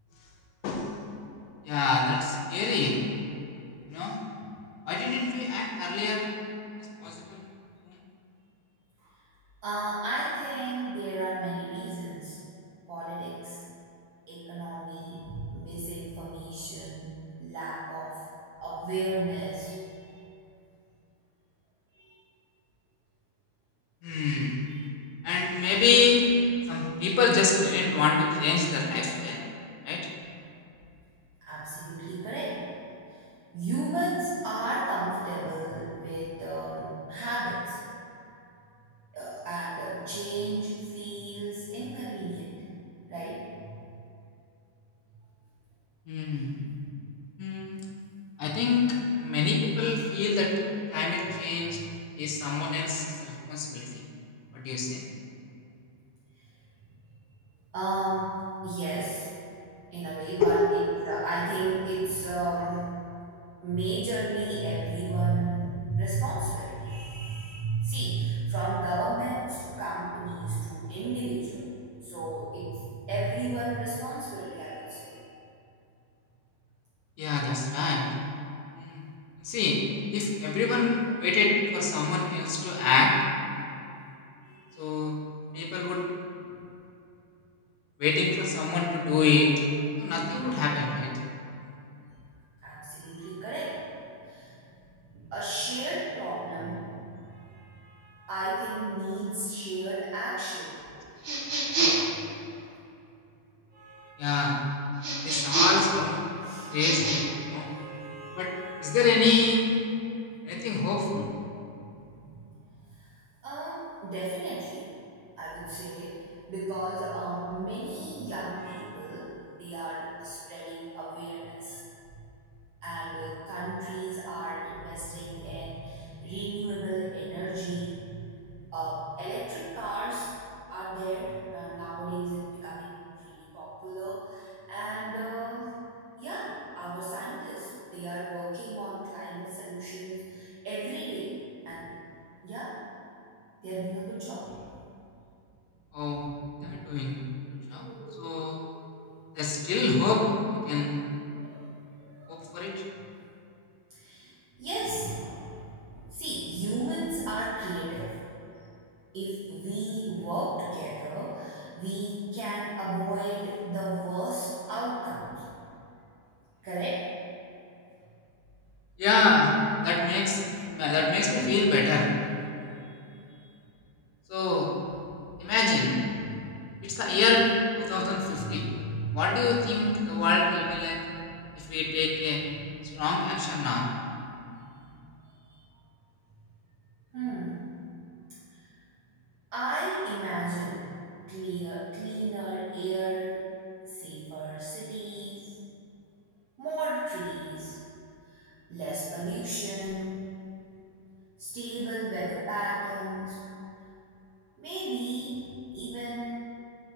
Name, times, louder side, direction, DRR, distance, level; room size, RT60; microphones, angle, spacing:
voice 1, 1.7-3.0 3.9-4.2 4.9-6.3 7.0-7.5 24.0-24.6 25.2-26.2 26.7-29.4 29.9-30.1 46.1-46.6 47.4-47.9 48.4-50.5 50.9-51.8 52.2-54.0 54.5-55.0 60.4-60.5 77.2-78.1 78.8-79.1 79.4-79.8 80.1-83.1 84.8-85.2 85.5-86.0 88.0-89.6 90.0-91.1 104.2-104.6 105.2-106.4 106.7-107.7 108.4-108.5 108.8-109.7 110.5-111.3 145.9-146.3 146.6-147.2 147.7-147.9 148.2-148.6 149.4-150.3 150.7-151.0 152.3-152.8 169.0-169.6 169.8-172.1 174.3-174.7 175.4-176.0 176.8-177.5 177.8-178.6 179.1-181.0 181.6-182.4 182.8-183.9, left 4 dB, 85° left, 1 dB, 2.4 m, -26 dB
voice 2, 9.6-12.4 12.9-13.6 14.3-17.1 17.4-18.2 18.6-20.2 22.0-22.2 24.6-24.9 31.4-32.6 33.1-33.3 33.5-37.8 39.1-42.7 43.1-43.4 51.7-51.9 56.4-56.5 57.7-59.3 59.9-62.9 63.6-71.7 72.0-75.3 84.4-84.8 85.4-85.7 86.4-86.5 89.9-90.7 92.6-93.9 94.2-94.8 95.1-96.9 97.2-100.8 103.7-104.2 106.3-109.1 111.9-112.5 112.9-113.1 113.4-114.9 115.4-121.8 122.8-130.3 130.7-135.7 136.2-141.4 141.7-142.0 142.4-142.8 143.6-144.7 146.6-146.8 147.5-149.1 151.3-152.5 153.9-155.6 155.9-158.2 159.1-165.7 166.6-167.0 172.8-173.5 176.3-176.4 176.8-176.9 178.1-179.2 180.2-180.3 180.9-181.2 181.6-181.7 182.6-183.1 183.8-184.0 184.2-184.4 184.8-185.0 185.4-185.6 187.1-187.6 188.5-188.7 189.5-190.9 191.3-193.4 193.9-195.5 196.6-197.8 198.3-200.2 201.4-203.4 204.6-205.4 205.7-206.4, right 2 dB, 75° right, -8 dB, 1.4 m, -34 dB
sound 1, 101.2-102.1 105.0-105.9 106.7-107.2, right 2 dB, 55° right, 1.3 m, -26 dB
7.9 x 5.3 x 3.0 m, 2.7 s
omnidirectional pair, 3.8 m